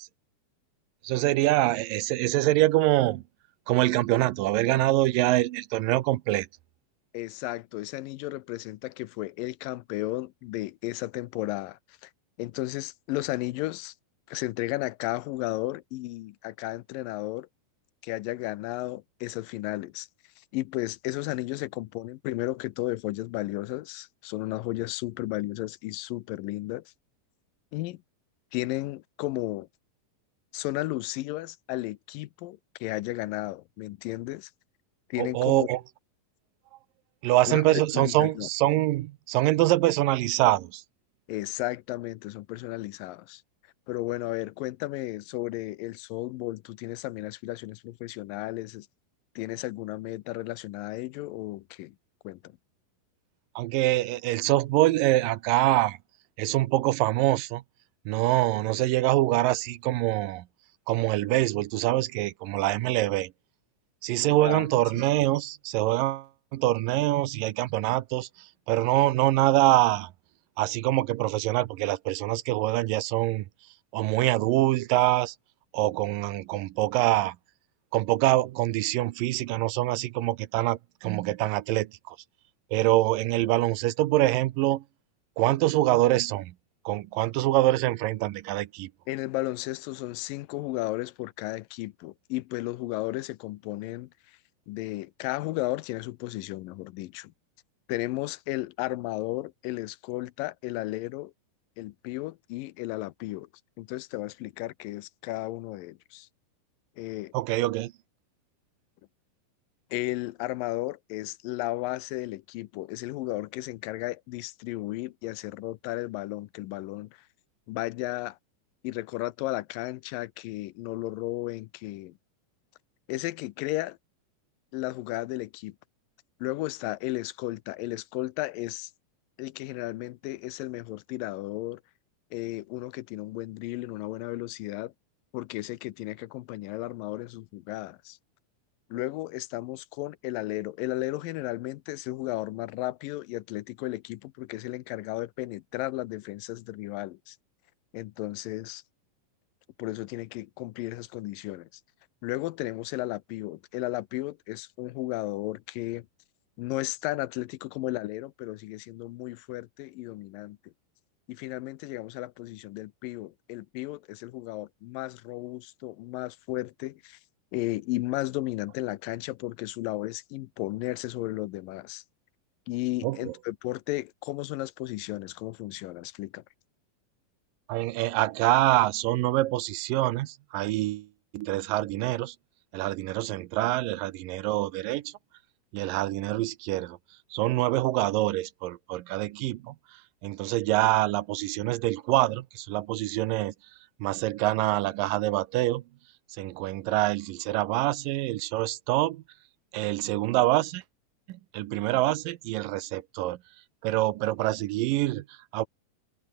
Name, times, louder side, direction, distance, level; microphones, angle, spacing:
voice 1, 1.0-3.2 3.7-6.5 35.2-35.8 37.2-40.8 53.6-56.0 56.4-57.6 58.1-60.5 60.9-63.3 64.0-70.1 70.6-73.5 73.9-75.3 75.7-77.4 77.9-82.2 82.7-84.8 85.4-86.5 86.9-88.9 107.3-107.9 173.0-173.3 177.7-181.1 181.3-182.4 182.7-185.1 185.7-187.0 187.3-189.8 190.2-193.5 194.0-195.8 196.4-199.2 199.7-200.8 201.3-203.4 203.8-205.2 205.5-205.7, right 17 dB, 85° right, 2.5 m, -25 dB
voice 2, 7.1-12.1 12.4-13.9 14.3-17.5 18.0-20.1 20.4-26.8 27.7-28.0 28.5-29.7 30.5-34.5 35.1-35.7 37.5-37.6 37.9-38.5 41.3-43.4 43.9-48.9 49.4-52.0 52.2-52.4 64.4-64.7 64.9-65.1 89.1-94.1 94.7-97.3 97.9-101.3 101.8-103.5 103.8-106.3 107.0-107.3 109.9-117.2 117.7-118.4 118.8-122.2 123.1-124.0 124.7-125.8 126.4-128.9 129.4-131.8 132.3-134.9 135.3-138.2 138.9-147.4 147.9-148.8 149.8-151.7 152.2-156.1 156.6-160.7 161.3-167.2 167.5-172.0 172.7-176.4, left 18 dB, 85° left, 2.5 m, -34 dB
omnidirectional pair, 3.9 m